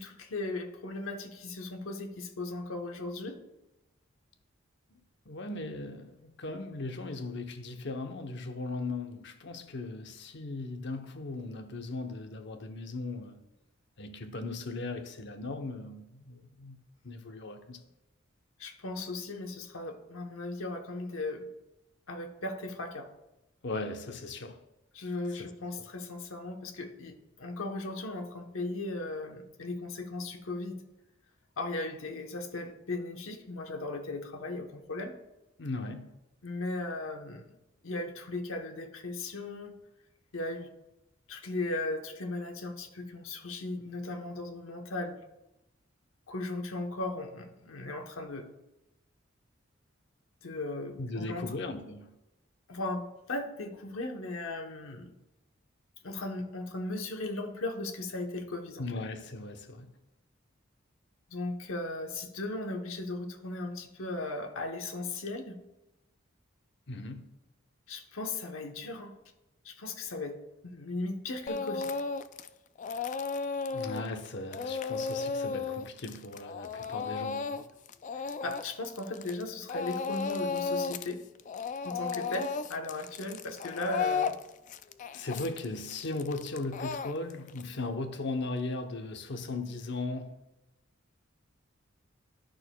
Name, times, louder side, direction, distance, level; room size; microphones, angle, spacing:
voice 1, 0.0-3.4 18.6-21.5 22.1-23.1 24.9-30.8 31.6-35.2 36.4-37.6 37.8-39.7 40.3-40.7 41.3-45.2 46.3-48.5 50.4-51.5 52.7-55.1 56.0-58.8 61.3-65.6 67.9-69.1 69.6-70.4 70.6-71.9 78.1-81.2 81.8-84.4, left 2 dB, 85° left, 1.0 m, -37 dB
voice 2, 5.3-13.4 14.0-16.8 17.0-17.8 23.6-24.6 25.4-25.5 35.6-36.1 51.0-52.1 58.8-59.9 66.9-67.3 73.7-77.6 85.1-90.3, left 2 dB, 60° left, 0.8 m, -38 dB
Speech / Crying sobbing, 71.5-72.5 72.8-79.4 79.7-81.1 81.4-87.6, left 5 dB, 40° left, 0.3 m, -34 dB
11.5 x 6.4 x 2.2 m
head